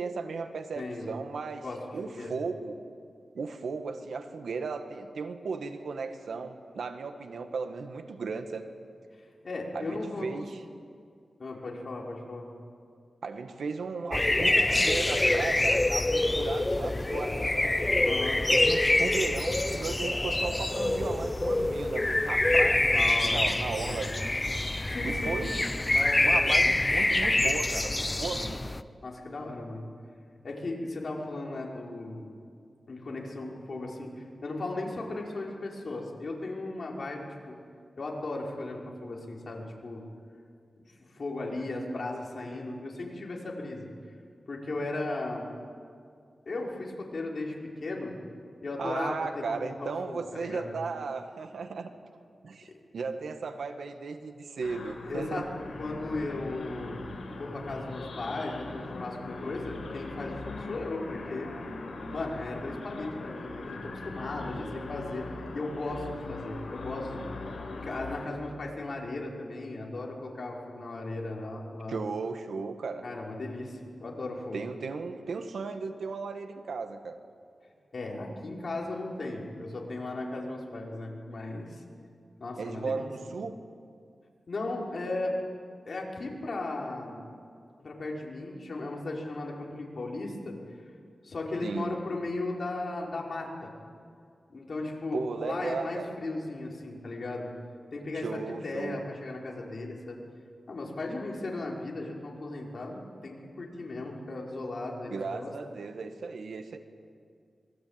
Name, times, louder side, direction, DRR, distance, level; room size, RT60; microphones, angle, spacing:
voice 1, 0.0-1.6 1.9-2.8 3.3-8.7 9.7-10.6 13.2-17.7 18.5-24.3 25.0-25.5 26.2-28.7 48.8-51.9 52.4-55.5 71.9-73.0 74.5-77.2 82.6-83.6 91.6-92.1 95.1-96.2 98.1-99.0 105.1-106.8, right 4 dB, 90° right, 6 dB, 1.9 m, -36 dB
voice 2, 0.8-1.1 1.6-1.8 2.1-2.3 9.2-10.3 11.4-12.5 18.0-18.4 22.9-24.1 24.9-25.4 25.9-26.7 27.2-27.5 29.0-29.9 30.4-32.3 32.9-37.6 38.0-40.1 41.1-43.9 44.5-45.5 46.5-48.1 48.6-50.7 52.7-52.8 55.1-55.5 55.8-57.0 57.4-61.5 62.1-65.3 65.5-67.2 67.7-72.0 73.0-74.6 77.9-81.8 82.4-83.1 84.5-85.4 85.9-87.2 87.8-90.6 91.2-93.7 94.5-97.5 97.9-100.2 100.7-105.5, left 2 dB, 55° left, -2 dB, 5.4 m, -36 dB
sound 1, 14.1-28.8, left 2 dB, 20° left, 0.8 m, -26 dB
sound 2, 54.6-68.3, left 3 dB, 85° left, 4.8 m, -40 dB
26.5 x 23.0 x 9.1 m, 2.2 s
wide cardioid pair, 100°, 0 cm